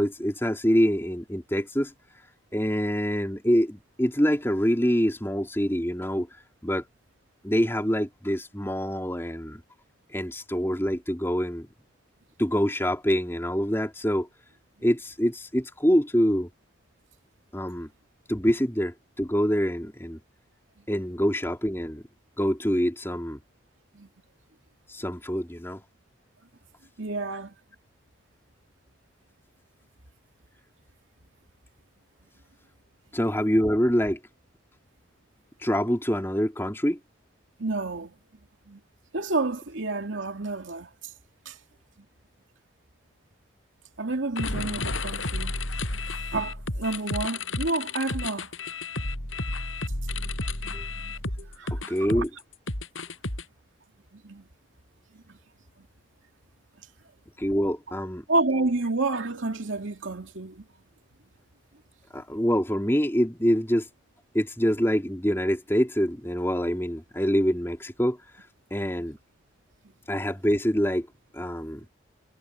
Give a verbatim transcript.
It's it's a city in, in Texas, and it it's like a really small city, you know, but they have like this mall and and stores like to go and to go shopping and all of that. So it's it's it's cool to um to visit there, to go there and and and go shopping and go to eat some some food, you know. Yeah. So have you ever like traveled to another country? No. This one's yeah, no, I've never. I've never been to any other country. Uh, number one. No, I've not. Okay, okay. Well, um, What about you? What other countries have you gone to? uh, well, for me, it it just it's just like the United States, and, and well, I mean, I live in Mexico, and I have visited like um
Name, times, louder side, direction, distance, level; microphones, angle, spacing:
voice 1, 0.0-1.9 2.5-6.3 6.6-6.8 7.4-9.6 10.1-11.7 12.4-14.3 14.8-16.5 17.5-17.9 18.3-20.2 20.9-22.0 22.4-23.4 24.9-25.8 33.1-34.2 35.6-37.0 50.7-50.8 51.7-52.3 57.4-58.3 62.1-63.9 64.3-68.2 68.7-69.2 70.1-71.1 71.3-71.9, equal, 10° left, 3.5 m, -25 dB
voice 2, 27.0-27.5 37.6-38.1 38.7-38.8 39.1-40.9 41.5-41.6 44.0-45.5 45.9-46.0 46.3-48.5 50.2-50.3 50.6-52.2 54.1-54.5 55.1-55.4 58.3-60.6, right 2 dB, 80° right, 2.4 m, -30 dB
sound 1, 44.4-53.4, left 2 dB, 85° left, 6.6 m, -32 dB
head